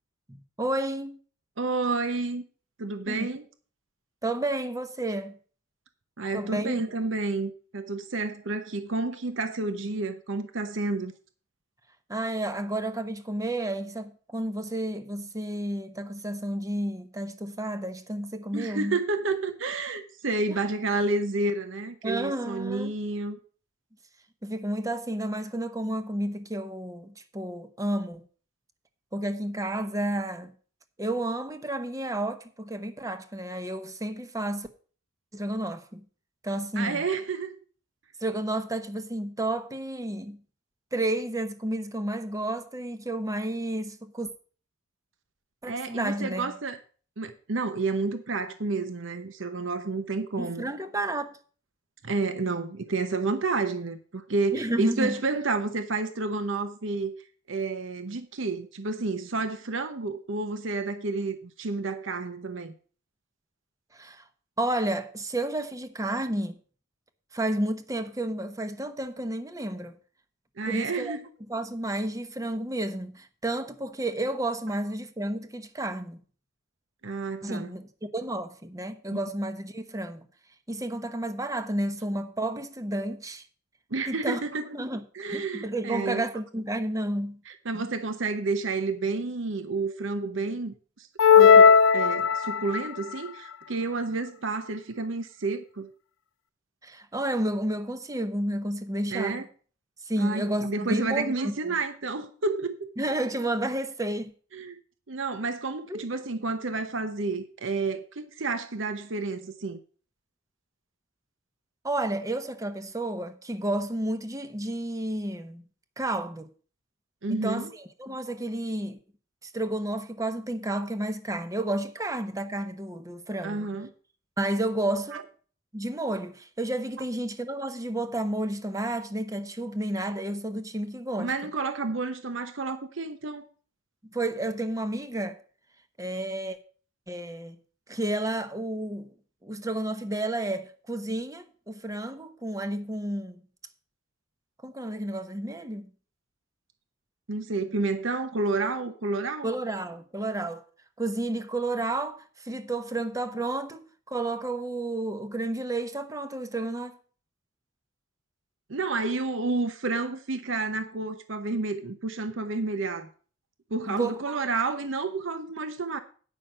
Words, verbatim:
Oi, Oi, tudo bem? tô bem, e você? Ah, eu Tô tô bem? bem também. Tá tudo certo por aqui. Como que tá seu dia? Como que tá sendo? Ai, agora eu acabei de comer, aí só quando você você tá com a sensação de estar tá estufada, de tanto que você comeu. Sei, bate aquela leseira, né? Aquele Aham. soninho. Eu fico muito assim, ainda mais quando eu como uma comida que eu, tipo, amo. Porque aqui em casa eu amo e pra mim é ótimo, porque é bem prático, né? Aí eu sempre faço estrogonofe. Então, Ah, assim, é? estrogonofe tá, tipo assim, top três das comidas que eu mais gosto e que eu mais É, e praticidade, você né? gosta. Não, e é muito prático mesmo, né? Estrogonofe não tem E como. frango é barato. É, não, e tem essa vantagem, né? Porque isso que eu ia te perguntar, você faz estrogonofe é, de quê? Tipo assim, só de frango? Ou você é daquele time da carne também? Olha, se eu já fiz de carne, faz muito tempo que eu, faz tanto tempo que eu nem me lembro. Ah, Por isso que eu é? faço mais de frango mesmo. Tanto porque eu gosto mais do de frango do que de carne. Ah, tá. Assim, no estrogonofe, né? Eu gosto mais do de frango. E sem contar que é mais barato, né? Eu sou uma pobre estudante, então eu tenho como ficar É, gastando com carne, não. mas você consegue deixar ele bem, o frango bem com co- é, suculento, assim? Porque eu, às vezes, passo, ele fica meio seco, Olha, o meu, o meu eu consigo, eu consigo deixar. né? Sim, eu Ai, gosto depois você bem vai ter que me molinho. ensinar, então. Eu te mando a receita. Não, mas como que, tipo assim, quando você vai fazer, é, o que que você acha que dá a diferença, assim? Olha, eu sou aquela pessoa que gosto muito de, de caldo. Então, assim, Uhum, eu não gosto daquele estrogonofe que quase não tem caldo, que é mais carne. Eu gosto de carne, da carne do, do frango. aham. Mas eu gosto de molho. Eu já vi que tem gente que não gosta de botar molho de tomate, nem ketchup, nem nada. Eu sou do time que Mas não gosta. coloca bolha de tomate, coloca o quê, então? Foi, eu tenho uma amiga. é, que ela, o, o estrogonofe dela é cozinha o frango com ali com, como que é o nome daquele negócio vermelho? Não sei, pimentão, coloral, coloral? Coloral, coloral. Cozinha ali coloral, fritou o frango, tá pronto, coloca o, o creme de leite, tá pronto o estrogonofe. Não, aí o, o frango fica na cor, tipo, avermelho, puxando para avermelhado. Por Um causa do pouco, coloral e não por causa do molho de tomate.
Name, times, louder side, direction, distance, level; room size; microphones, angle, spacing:
voice 1, 0.3-1.2 3.1-3.3 4.2-5.4 6.3-6.9 12.1-19.0 20.5-20.6 22.0-22.9 24.4-28.2 29.1-30.5 31.0-34.7 35.3-36.0 36.4-37.0 38.2-40.4 40.9-44.3 45.6-46.6 50.4-51.4 54.5-55.2 63.9-64.2 64.6-66.6 67.3-70.0 70.7-76.2 77.4-80.3 80.7-83.4 84.1-84.4 84.7-85.0 85.3-87.4 87.7-87.9 96.8-99.4 100.0-101.8 103.0-104.3 105.9-106.0 111.8-115.6 116.0-116.5 117.3-119.0 119.4-123.7 124.4-125.3 125.7-131.3 134.0-135.4 136.0-136.6 137.1-137.6 137.9-139.1 139.4-143.4 144.6-145.9 149.4-150.6 151.0-157.0 163.9-164.2, right 1 dB, 15° right, 0.9 m, -31 dB
voice 2, 1.6-2.4 2.8-3.5 6.2-11.1 18.5-23.4 36.8-37.6 45.6-46.8 47.2-50.7 52.0-57.1 57.5-62.7 70.6-71.3 77.0-77.8 79.1-79.2 83.9-84.7 85.1-86.2 87.5-91.1 91.3-95.9 99.1-99.5 100.2-102.9 104.5-104.8 105.1-109.8 117.2-117.7 123.4-123.9 125.1-125.2 131.2-133.5 147.3-149.5 158.7-163.1 163.7-166.0, right 3 dB, 75° right, 0.9 m, -30 dB
sound 1, 91.2-92.9, left 6 dB, 80° left, 0.5 m, -16 dB
9.2 x 5.8 x 6.6 m
head